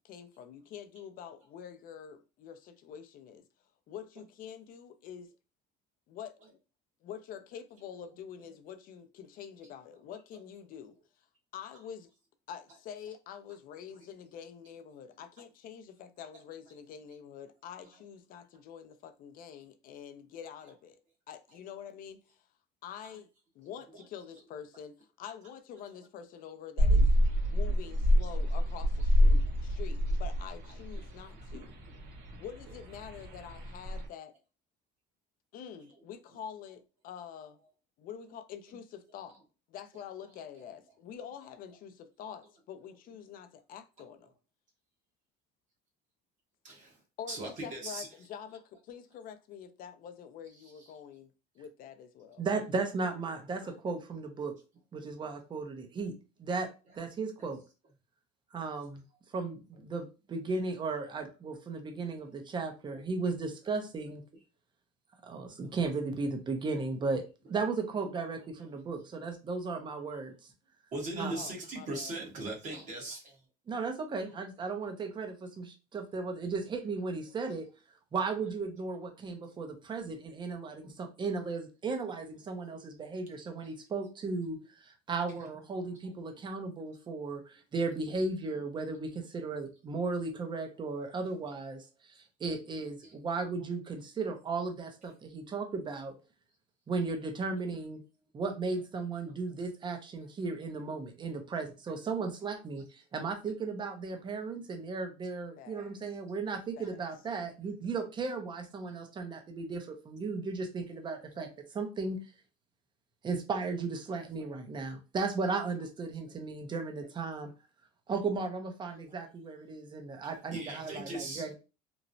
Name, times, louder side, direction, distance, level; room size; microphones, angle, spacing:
voice 1, 0.0-3.4 3.9-5.3 6.1-6.6 7.0-11.3 11.5-12.1 12.5-21.0 21.3-22.4 22.8-23.3 23.5-27.2 27.4-31.7 32.4-34.3 35.5-37.6 38.0-39.4 39.7-44.3 47.2-52.4 71.3-72.2 105.6-105.8 106.8-106.9, left 8 dB, 50° left, 0.4 m, -46 dB
voice 2, 16.3-16.7 21.5-21.6 23.0-23.1 23.9-24.0 30.6-30.7 38.7-38.8 39.3-39.4 39.9-40.0 46.6-46.9 47.3-48.1 50.5-50.9 53.1-53.7 62.9-63.3 68.6-68.7 70.9-73.4 74.2-74.3 74.6-74.7 85.7-85.8 93.0-93.1 100.8-100.9 101.9-102.0 105.7-105.9 107.3-107.4 108.3-108.4 108.8-108.9 120.5-121.5, right 2 dB, 40° right, 1.1 m, -41 dB
sound 1, 26.8-34.1, equal, 85° right, 1.1 m, -27 dB
voice 3, 52.4-54.6 54.9-56.7 57.0-57.6 58.5-59.0 59.3-64.2 65.2-67.2 67.5-70.3 71.2-71.4 73.7-77.7 78.1-84.6 84.8-96.1 96.9-98.0 98.3-112.3 113.2-117.5 118.1-121.5, right 4 dB, 25° right, 0.6 m, -35 dB
3.0 x 2.0 x 2.5 m
cardioid pair, 135°, 18 cm